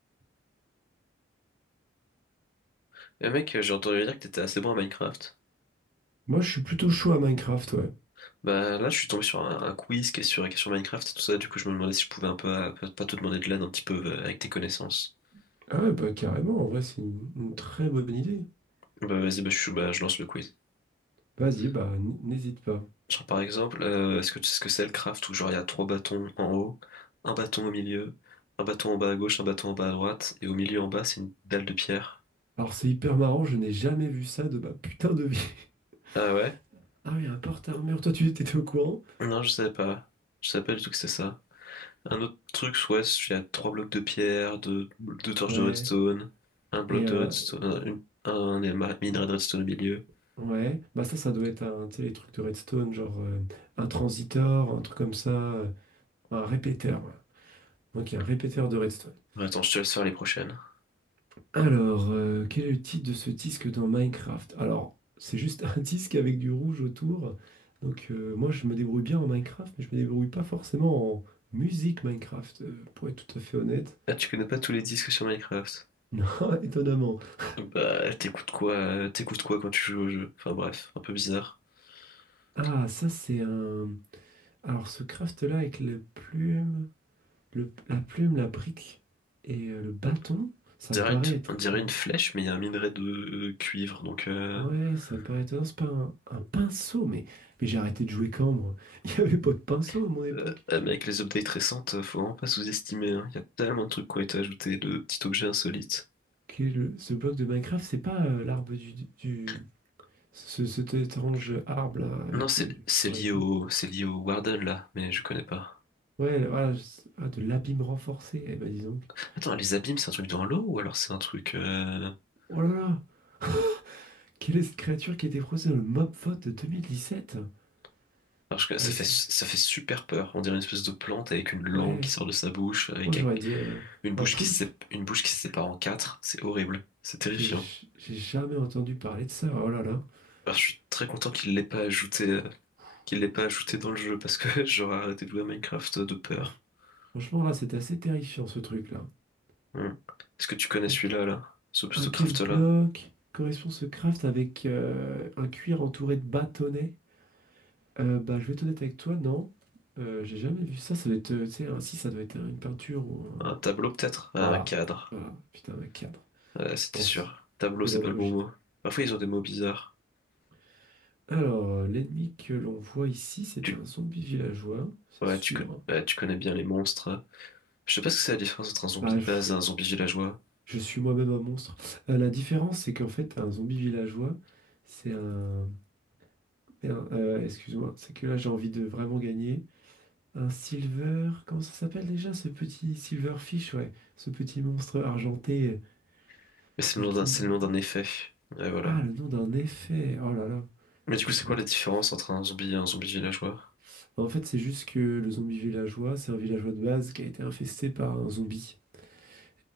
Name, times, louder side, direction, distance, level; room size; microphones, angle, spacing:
voice 1, 2.9-5.3 8.4-15.1 19.0-20.5 23.1-28.1 28.6-32.2 36.1-36.5 37.7-37.8 39.2-40.0 40.4-46.3 46.7-48.0 48.2-50.0 59.4-60.7 74.2-75.8 77.6-81.5 81.9-82.2 90.1-90.2 90.9-94.7 100.3-106.0 109.5-109.6 112.3-115.7 119.2-122.1 128.5-134.7 134.9-137.6 140.5-142.6 143.1-146.5 149.7-150.0 150.4-152.6 163.4-165.1 166.5-168.5 168.8-169.9 173.6-173.8 175.2-177.5 177.9-180.4 196.8-198.9 201.1-203.7, left 4 dB, 50° left, 0.5 m, -30 dB
voice 2, 6.3-7.9 15.7-18.4 21.4-22.8 32.6-35.6 36.1-36.2 37.0-39.0 45.5-45.9 46.9-47.4 47.7-47.8 49.1-49.2 50.4-55.7 56.3-57.6 57.9-59.2 61.5-64.9 65.2-71.2 71.5-73.8 76.1-77.6 82.6-84.0 84.6-86.9 87.5-89.0 89.5-90.5 90.8-91.4 91.7-91.9 94.5-100.5 106.5-109.6 110.3-112.7 113.1-113.2 116.2-119.0 122.5-123.0 123.4-127.5 128.8-129.2 131.7-132.1 133.1-133.8 134.2-134.5 137.3-140.4 142.8-143.0 146.4-146.5 147.1-149.1 150.9-151.0 152.0-153.1 153.3-156.9 158.0-159.5 160.0-163.5 164.4-164.7 165.1-165.4 165.6-166.1 166.9-167.1 167.8-168.3 171.3-174.9 175.3-175.8 179.0-179.4 180.7-184.4 184.9-185.8 186.8-189.6 190.3-193.9 194.2-195.8 197.0-197.6 198.8-200.7 203.9-208.7 209.1-209.5, right 2 dB, 50° right, 0.7 m, -30 dB
3.7 x 2.1 x 2.5 m
head